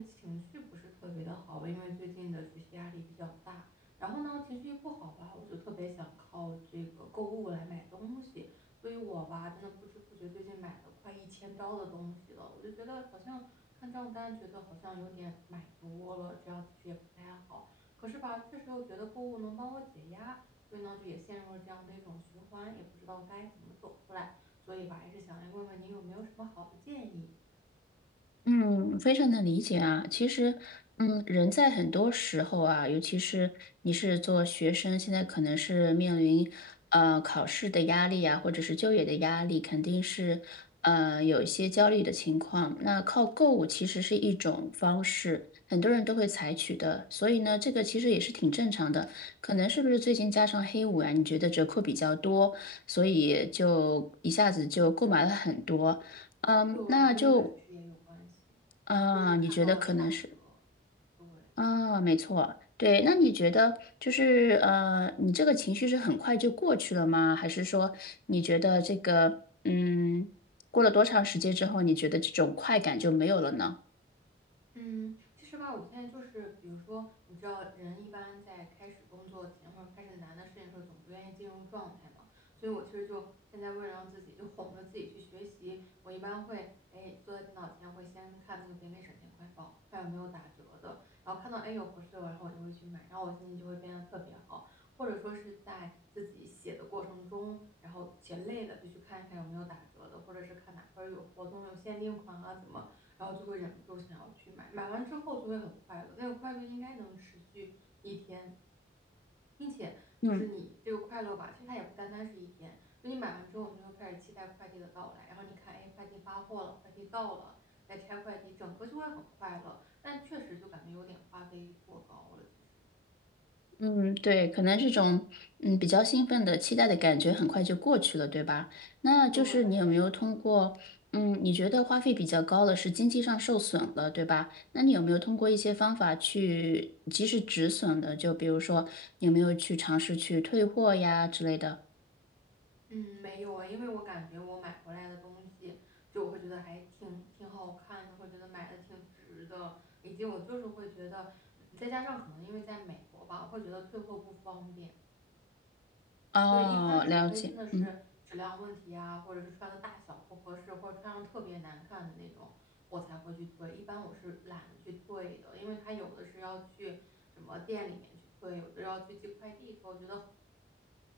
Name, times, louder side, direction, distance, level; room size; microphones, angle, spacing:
voice 1, 0.0-3.6 4.0-9.7 10.2-13.4 13.8-17.6 18.0-20.4 20.7-24.3 24.7-27.3 56.7-58.3 59.1-60.5 61.2-61.5 74.7-83.2 83.5-86.6 86.9-95.9 96.1-97.5 97.8-107.7 108.0-108.5 109.6-112.8 113.0-117.5 117.9-122.4 129.3-129.9 130.2-130.3 142.9-154.9 156.5-157.9 158.3-162.5 162.9-166.9 167.4-169.0 169.4-170.2, equal, 15° right, 3.1 m, -45 dB
voice 2, 28.5-45.4 45.7-57.5 58.9-60.2 61.6-62.5 62.8-63.7 64.0-69.3 69.6-70.3 70.7-73.7 110.2-110.4 123.8-141.8 156.3-157.3 157.7-157.9, left 3 dB, 55° left, 0.6 m, -28 dB
10.5 x 5.9 x 2.4 m
head